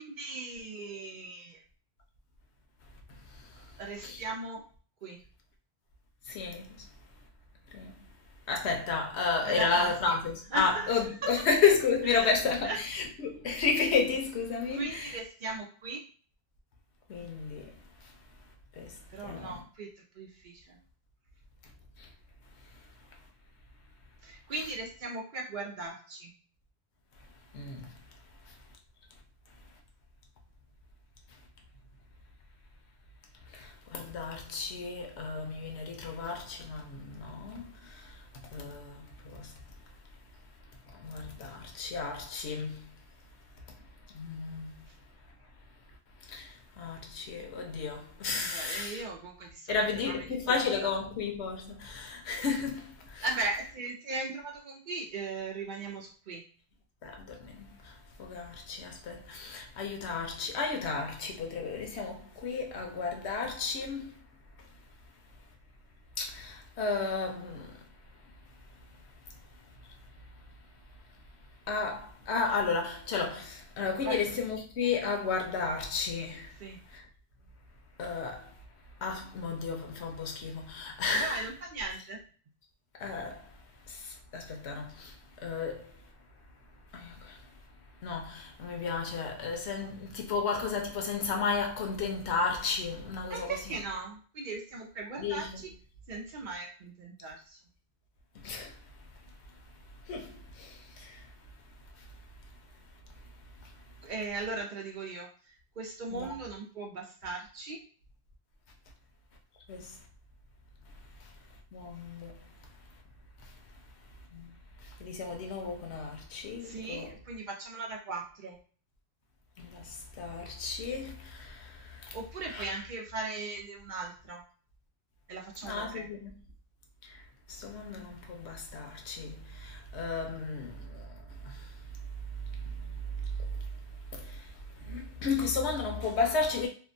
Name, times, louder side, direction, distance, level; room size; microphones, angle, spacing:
voice 1, 0.0-1.6 3.8-4.6 5.0-5.2 9.4-10.1 10.5-10.9 11.2-11.3 12.1-12.8 14.7-16.0 19.1-20.8 24.2-26.3 48.3-49.8 50.1-50.2 50.5-50.9 53.2-56.4 74.0-74.2 76.6-76.8 81.1-82.2 89.8-89.9 93.3-95.7 96.1-97.6 104.0-107.9 116.6-118.6 122.1-124.4 125.3-126.1, right 3 dB, 55° right, 0.6 m, -38 dB
voice 2, 6.3-6.8 7.7-7.9 8.5-15.2 17.1-17.7 18.8-18.9 19.2-19.6 27.5-27.9 33.5-37.7 38.5-39.5 41.0-42.9 44.1-44.7 46.3-49.0 49.7-53.3 57.0-57.7 58.2-64.1 66.2-67.8 71.7-76.5 76.9-77.0 78.0-78.5 79.0-81.5 83.0-83.4 83.9-84.0 84.3-85.1 85.4-85.9 86.9-87.3 88.0-93.8 95.2-95.6 98.4-98.7 100.1-100.3 100.6-101.1 106.1-106.4 109.7-109.9 111.7-112.3 114.3-114.5 115.0-117.1 119.6-121.6 122.5-122.7 125.6-126.3 127.5-129.4 129.6-131.0 134.1-134.3 134.8-136.7, left 5 dB, 90° left, 1.0 m, -32 dB
2.7 x 2.2 x 2.5 m
omnidirectional pair, 1.1 m